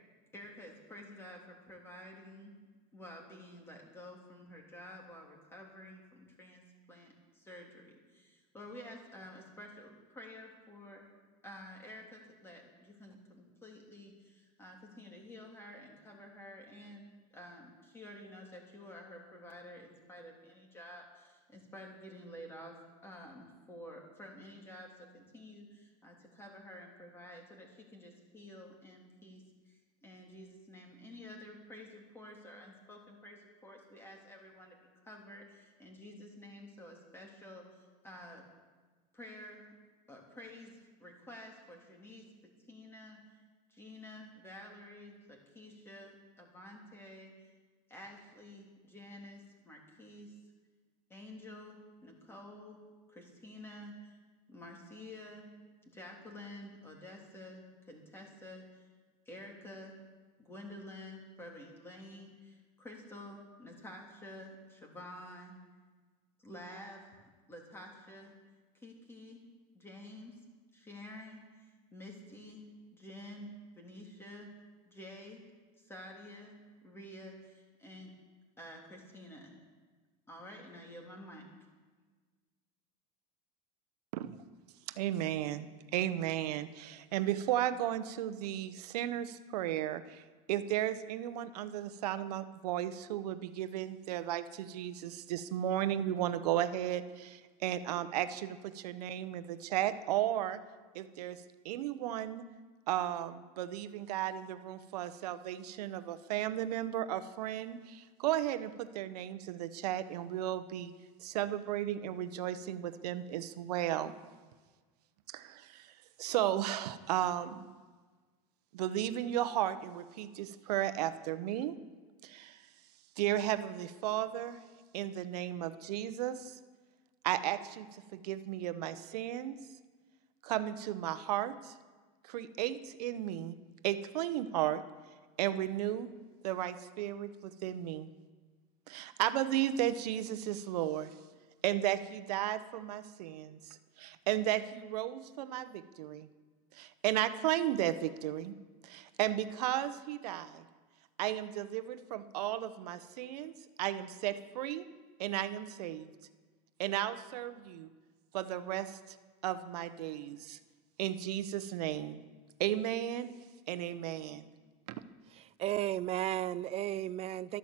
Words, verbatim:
Erica is praising God for providing while being let go from her job while recovering from transplant surgery. Lord, we ask um, a special prayer for uh, Erica, that you can completely uh, continue to heal her and cover her. And um, she already knows that you are her provider in spite of any job, in spite of getting laid off um, for from any job. So continue uh, to cover her and provide so that she can just heal in peace. In Jesus' name, any other praise reports or unspoken praise reports, we ask everyone to be covered in Jesus' name. So a special uh, prayer, uh, praise request for Trinice, Bettina, Gina, Valerie, Lakeisha, Avante, Ashley, Janice, Marquise, Angel, Nicole, Christina, Marcia, Jacqueline, Odessa, Contessa, Erica, Gwendolyn, Reverend Elaine, Crystal, Natasha, Siobhan, Lav, Latasha, Kiki, James, Sharon, Misty, Jen, Venetia, Jay, Sadia, Ria, and uh, Christina. All right, and I yield my mic. Amen. Amen. And before I go into the sinner's prayer, if there's anyone under the sound of my voice who will be giving their life to Jesus this morning, we want to go ahead and um, ask you to put your name in the chat. Or if there's anyone um, believing God in the room for a salvation of a family member, a friend, go ahead and put their names in the chat, and we'll be celebrating and rejoicing with them as well. So, um, believe in your heart and repeat this prayer after me. Dear Heavenly Father, in the name of Jesus, I ask you to forgive me of my sins. Come into my heart, create in me a clean heart, and renew the right spirit within me. I believe that Jesus is Lord, and that he died for my sins, and that he rose for my victory. And I claim that victory. And because he died, I am delivered from all of my sins. I am set free, and I am saved. And I'll serve you for the rest of my days. In Jesus' name, amen and amen. Amen. Amen. Thank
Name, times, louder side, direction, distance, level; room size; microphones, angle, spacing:
voice 1, 0.3-2.5 2.9-11.1 11.4-22.8 23.0-38.4 39.1-39.8 40.1-43.4 43.7-47.5 47.9-50.4 51.1-52.8 53.1-54.2 54.5-55.5 55.8-58.9 59.2-60.0 60.4-65.5 66.4-68.4 68.7-69.4 69.7-70.4 70.7-72.7 72.9-74.5 74.8-75.4 75.8-78.1 78.6-79.6 80.3-81.5, left 1 dB, 10° left, 3.2 m, -50 dB
voice 2, 85.0-90.2 90.5-100.6 100.9-101.4 101.6-102.5 102.9-110.9 111.2-114.1 115.3-115.9 116.2-117.7 118.7-121.7 122.2-122.6 123.2-124.6 124.9-126.6 127.2-129.6 130.4-131.7 132.3-133.6 133.8-134.8 135.4-136.1 136.4-138.1 138.9-141.1 141.6-146.3 146.7-148.5 148.8-150.6 151.2-153.5 153.8-154.8 155.2-156.1 156.8-157.9 158.3-159.0 159.4-160.6 161.0-162.2 162.6-163.3 163.7-164.5 164.9-165.0, right 12 dB, 85° right, 0.9 m, -34 dB
voice 3, 165.3-167.6, right 14 dB, 30° right, 0.4 m, -34 dB
12.5 x 11.5 x 7.4 m
supercardioid pair, 130°, 20 cm